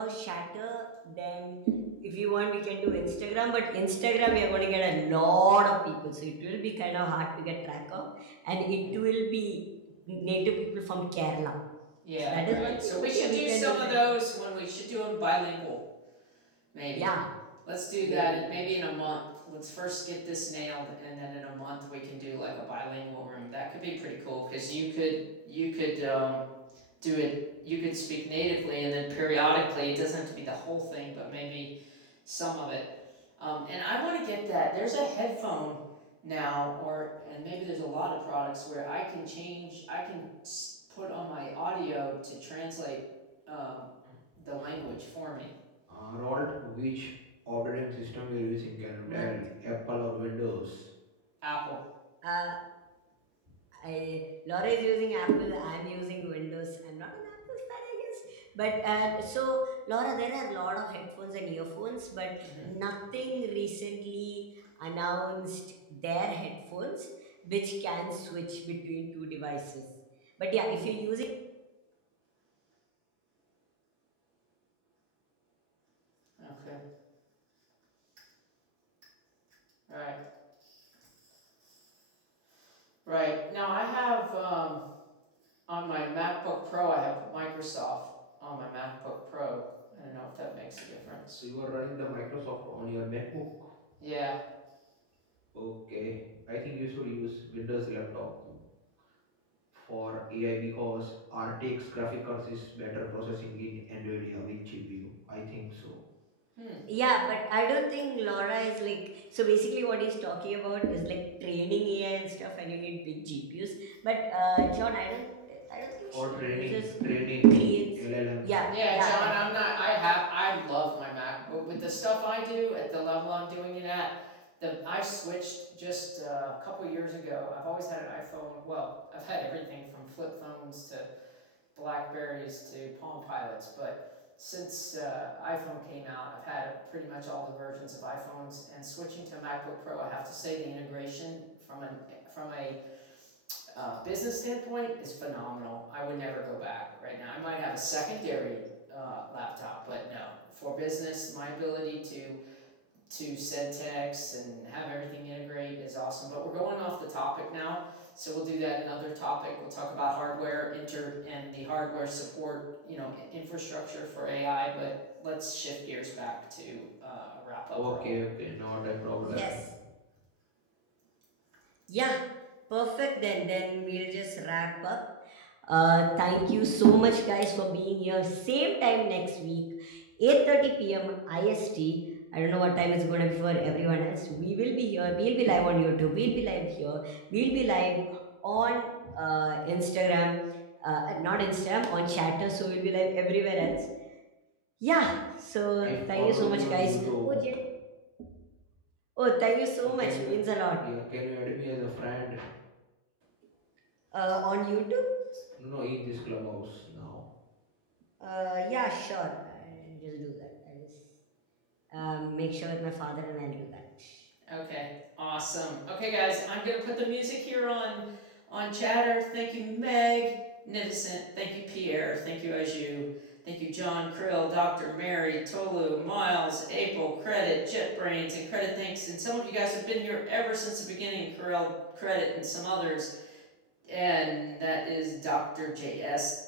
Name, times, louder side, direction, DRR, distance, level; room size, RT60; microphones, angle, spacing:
voice 1, 0.0-9.6 10.1-11.6 12.3-13.9 16.9-17.3 18.0-18.4 49.1-49.3 52.2-52.6 53.7-64.4 64.8-65.6 65.9-67.1 67.4-69.8 70.4-71.2 106.9-117.9 118.4-119.3 121.7-121.8 169.2-169.5 171.9-172.3 172.7-182.0 182.3-190.3 190.8-193.9 194.8-197.0 197.2-197.6 199.2-200.8 204.1-205.1 208.2-210.9 211.9-214.2, right 4 dB, 90° right, 3 dB, 2.6 m, -30 dB
voice 2, 12.0-15.8 16.7-17.1 17.7-26.4 27.0-27.4 27.6-32.9 33.4-35.8 36.2-43.0 43.5-43.9 44.4-45.5 51.4-51.8 62.4-62.7 70.7-70.9 76.4-76.8 79.9-80.2 80.6-80.9 82.6-82.8 83.1-84.8 85.7-88.1 88.4-89.6 89.9-91.4 94.0-94.4 106.6-106.8 118.7-131.1 131.8-134.0 134.4-141.4 141.7-142.0 142.3-143.3 143.7-148.6 148.9-152.7 153.1-164.9 165.2-168.1 214.5-214.9 215.2-220.3 220.7-233.4 233.9-236.3, right 2 dB, 40° right, -8 dB, 3.0 m, -34 dB
voice 3, 45.9-47.1 47.4-50.9 91.3-93.7 95.5-96.2 96.5-98.6 99.7-105.9 116.0-117.4 118.0-118.6 167.7-169.5 195.8-197.3 200.0-200.3 200.8-202.5 205.6-207.2, left 1 dB, 20° right, -9 dB, 1.7 m, -36 dB
8.5 x 6.2 x 2.5 m, 1.1 s
omnidirectional pair, 4.5 m